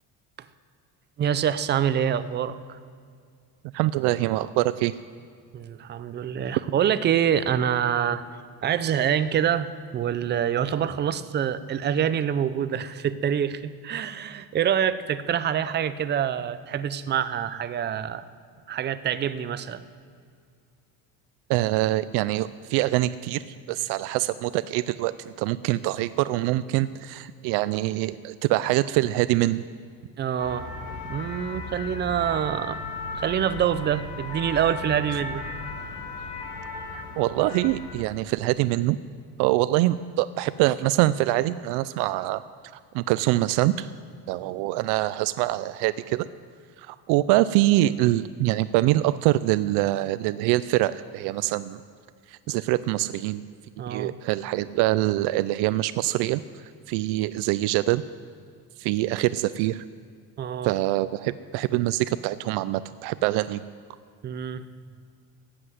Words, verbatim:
يا سحس، عامل ايه؟ اخبارك؟ الحمد لله هيما، اخبارك ايه؟ الحمد لله. بقول لك ايه، انا قاعد زهقان كده، ويعتبر خلصت الاغاني اللي موجوده في التاريخ. ايه رايك تقترح عليا حاجه كده تحب تسمعها؟ حاجه حاجه تعجبني مثلا. آه يعني في اغاني كتير، بس على حسب مودك ايه دلوقتي. انت ممكن تهايبر وممكن يعني تبقى حاجات في الهادي منه. اه. أمم، خلينا خلينا في ده وفي ده. اديني الاول في الهادي منه. والله يعني في الهادي منه. آه والله بحب مثلا في العادي ان انا اسمع ام كلثوم مثلا، لو انا هسمع هادي كده. وبقى في ال- يعني بميل اكتر لل اللي هي الفرق اللي هي مثلا زي فرقة المصريين، في اه. الحاجات بقى اللي هي مش مصرية، في زي جدل، في آخر زفير. اه. فبحب بحب المزيكا بتاعتهم عامة، بحب أغانيهم. امم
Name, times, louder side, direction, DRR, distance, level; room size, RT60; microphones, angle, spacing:
voice 1, 1.2-2.8 5.5-8.2 8.6-18.3 18.7-19.8 30.2-30.7 31.0-32.8 33.1-35.4 53.8-54.1 60.4-60.8 64.2-64.6, right 9 dB, 25° right, 14 dB, 0.5 m, -26 dB
voice 2, 3.7-4.9 21.5-29.6 37.2-39.0 39.4-42.4 42.9-43.9 44.3-46.3 46.8-51.8 52.3-53.4 53.9-56.4 56.9-58.0 58.8-59.8 60.6-63.6, right 16 dB, 80° right, 14 dB, 0.5 m, -24 dB
sound 1, 30.4-38.0, left 3 dB, 85° left, 2.2 m, -36 dB
17.5 x 7.8 x 7.8 m, 2.1 s
cardioid pair, 155°, 40 cm